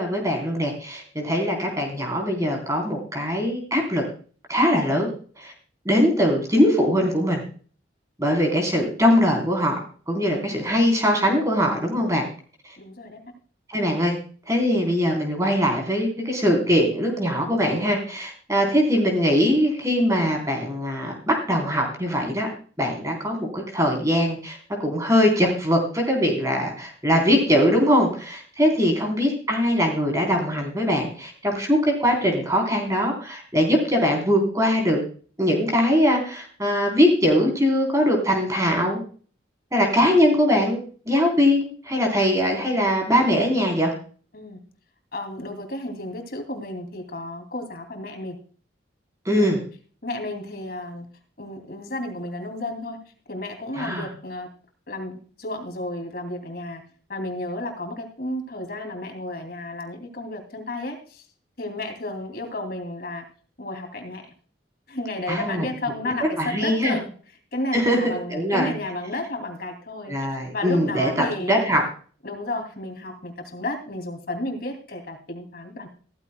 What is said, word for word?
Với bạn luôn nè, mình thấy là các bạn nhỏ bây giờ có một cái áp lực khá là lớn đến từ chính phụ huynh của mình, bởi vì cái sự trông đợi của họ, cũng như là cái sự hay so sánh của họ, đúng hông bạn? Đúng rồi đó. Thế bạn ơi, thế thì bây giờ mình quay lại với với cái sự kiện lúc nhỏ của bạn ha. À, thế thì mình nghĩ khi mà bạn, à, bắt đầu học như vậy đó, bạn đã có một cái thời gian nó cũng hơi chật vật với cái việc là là viết chữ, đúng hông? Thế thì không biết ai là người đã đồng hành với bạn trong suốt cái quá trình khó khăn đó để giúp cho bạn vượt qua được những cái, a, à, viết chữ chưa có được thành thạo? Hay là cá nhân của bạn, giáo viên hay là thầy, à, hay là ba mẹ ở nhà vậy? Ừm, ờm, đối với cái hành trình viết chữ của mình thì có cô giáo và mẹ mình. Ừm, Ừm. mẹ mình thì, ờ, ừm, ừm, gia đình của mình là nông dân thôi, thì mẹ cũng làm việc, À. ờ, làm ruộng rồi làm việc ở nhà. Và mình nhớ là có một cái, ưm, thời gian mà mẹ ngồi ở nhà làm những cái công việc chân tay ấy, thì mẹ thường yêu cầu mình là ngồi học cạnh mẹ. Ngày đấy là À, bạn biết một không? Nó cách là rất cái là sân đất hay ha. cơ, cái nền nhà bằng Đúng cái rồi. nền nhà bằng đất hoặc bằng gạch thôi. Rồi, Và lúc ừm, để đó tập xuống thì đất học. đúng rồi, mình học, mình tập xuống đất, mình dùng phấn mình viết kể cả tính toán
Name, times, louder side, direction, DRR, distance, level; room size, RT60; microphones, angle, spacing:
voice 1, 0.0-4.0 4.5-5.1 5.4-5.5 5.9-7.4 8.2-9.7 10.1-12.3 13.7-14.1 14.5-22.5 22.8-24.6 24.8-35.0 35.4-39.0 39.7-40.8 41.1-43.9 49.3-49.6 53.8-54.1 65.3-65.7 66.2-67.0 67.7-68.7 70.1-71.8, equal, 15° right, 1 dB, 3.8 m, -21 dB
voice 2, 12.8-13.2 44.3-44.6 45.1-48.4 49.3-49.5 50.0-51.1 51.4-53.0 53.3-54.5 54.9-56.8 57.1-61.2 61.6-63.2 63.6-64.2 64.9-67.1 67.5-70.1 70.5-71.6 72.2-75.9, left 1 dB, 50° left, 4 dB, 2.7 m, -32 dB
15.5 x 14.0 x 2.2 m, 0.41 s
head